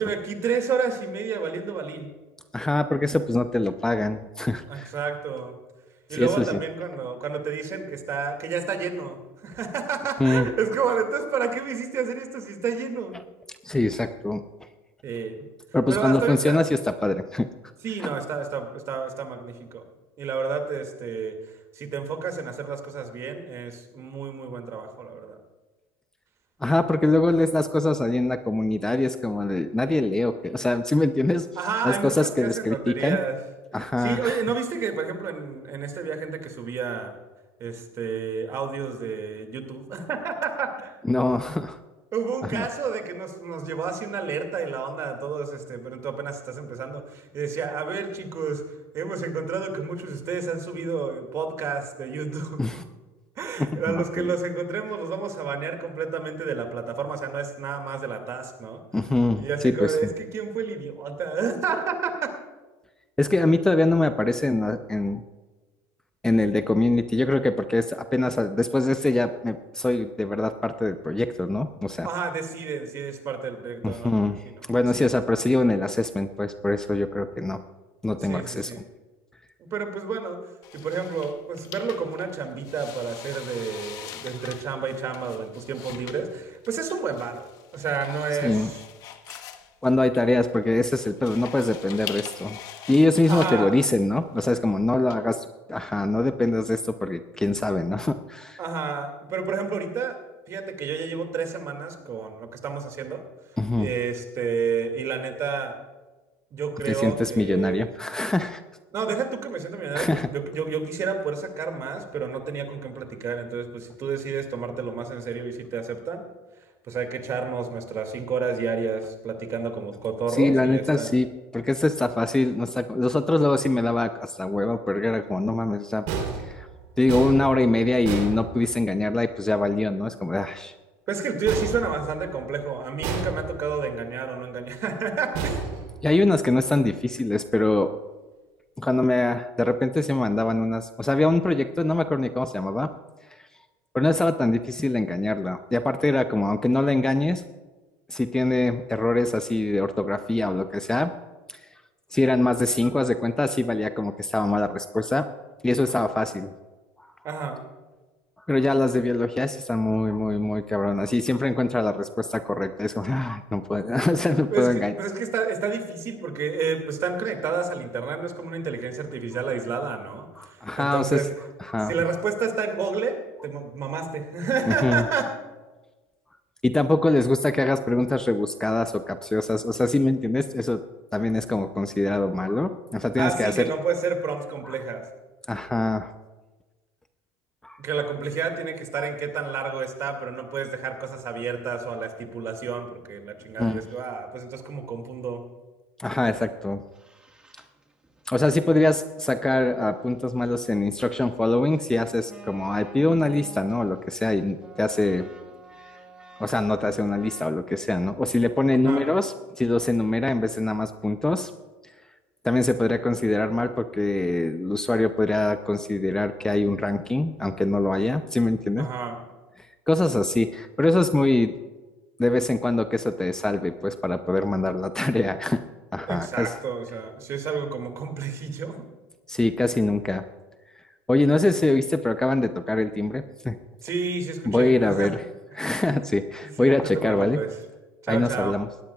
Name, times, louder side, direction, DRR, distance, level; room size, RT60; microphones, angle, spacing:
voice 1, 0.0-2.1 4.7-5.6 6.1-13.1 15.0-15.4 15.9-16.7 17.8-19.8 20.2-21.4 21.7-25.4 31.6-33.4 34.0-37.1 37.6-41.0 42.1-52.8 53.4-58.8 59.4-62.3 72.0-74.6 74.9-75.1 78.3-78.8 79.6-80.4 80.7-87.4 87.7-88.8 93.3-93.7 98.6-100.2 100.5-103.2 103.8-105.7 106.5-107.9 108.9-116.3 116.9-121.1 131.1-135.7 157.2-157.6 164.5-171.3 171.9-175.3 183.2-185.0 187.8-195.4 208.7-209.0 218.8-219.2 226.1-228.8 233.8-235.1 236.4-237.5 238.0-238.5, right 5 dB, 40° right, 5 dB, 2.4 m, -30 dB
voice 2, 2.5-4.9 6.1-6.6 10.2-10.5 13.6-14.4 15.7-17.5 18.0-18.1 26.6-31.5 31.8-33.2 33.7-34.4 41.1-41.8 42.5-42.6 52.6-52.8 53.6-54.3 58.9-60.0 63.2-65.2 66.2-72.1 73.8-77.6 78.0-78.8 88.4-88.7 89.8-92.6 92.9-98.6 103.6-103.9 106.9-108.6 109.9-110.3 120.4-121.3 121.5-126.0 126.4-126.7 127.0-130.7 136.0-137.9 138.8-142.9 143.3-143.4 143.9-147.4 148.1-151.1 151.5-151.6 152.1-155.3 155.6-156.5 158.5-164.9 170.4-171.2 171.7-171.9 174.7-175.1 176.6-180.8 181.1-183.6 184.6-184.8 185.5-186.1 187.6-187.8 193.6-193.8 196.0-196.8 198.3-205.3 206.4-211.5 211.8-211.9 212.4-218.9 219.6-221.5 222.2-225.6 225.9-226.5 229.3-230.2 231.1-233.6 234.5-235.2 235.6-237.4 238.1-238.7, left 2 dB, 10° left, 8 dB, 0.6 m, -24 dB
Blinds being pulled up and down at various speeds, 80.6-95.2, left 11 dB, 55° left, 1.2 m, -42 dB
sound 1, 126.1-129.1 131.5-132.5 133.0-133.8 135.3-136.4, right 4 dB, 75° right, 3.5 m, -31 dB
sound 2, 196.9-198.6 198.9-207.5, right 3 dB, 10° right, 1.8 m, -48 dB
19.5 x 14.0 x 2.4 m, 1.2 s
supercardioid pair, 115°, 7 cm